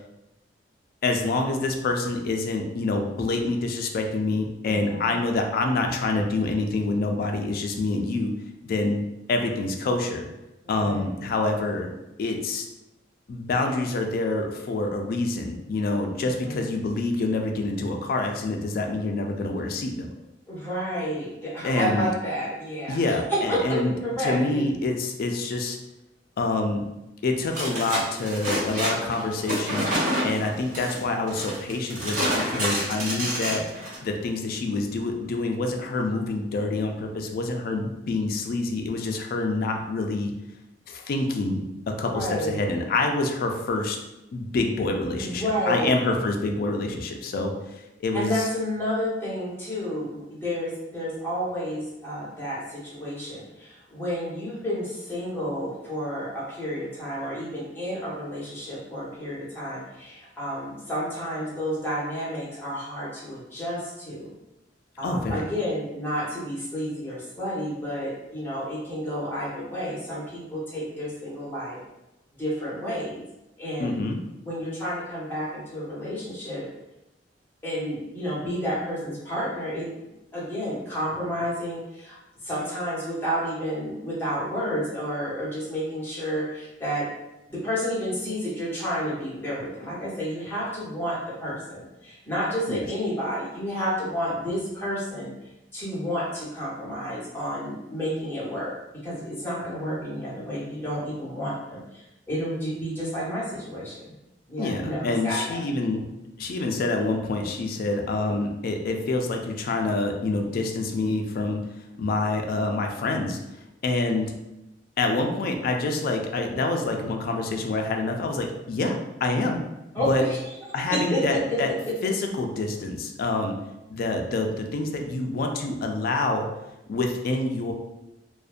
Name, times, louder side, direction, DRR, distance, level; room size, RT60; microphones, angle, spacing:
voice 1, 1.0-8.3 8.6-9.0 9.3-10.3 10.7-11.9 12.2-12.7 13.3-20.1 21.6-22.1 22.9-23.9 24.2-25.8 26.4-26.8 27.2-29.9 30.2-33.6 34.0-40.3 40.9-44.0 44.3-48.5 65.0-65.4 73.8-74.2 92.7-92.8 104.6-106.1 106.4-111.6 112.0-113.4 113.8-114.3 115.0-119.6 120.1-120.2 120.7-121.7 122.0-123.5 123.9-126.5 126.9-127.7, left 2 dB, 55° left, 3 dB, 0.3 m, -26 dB
voice 2, 4.6-5.2 10.8-11.1 16.2-16.6 20.5-23.0 23.5-24.6 42.1-42.6 45.2-45.9 48.1-64.3 65.0-71.8 72.4-73.2 73.6-74.0 74.5-76.6 77.6-82.2 82.4-87.0 87.5-95.3 95.7-98.7 99.0-104.0 104.5-105.6 119.9-120.1 120.9-121.4 121.6-121.7, equal, 15° left, -7 dB, 0.8 m, -30 dB
sound 1, 27.5-34.0, equal, 50° right, 1.0 m, -28 dB
2.5 x 2.1 x 2.4 m, 0.93 s
head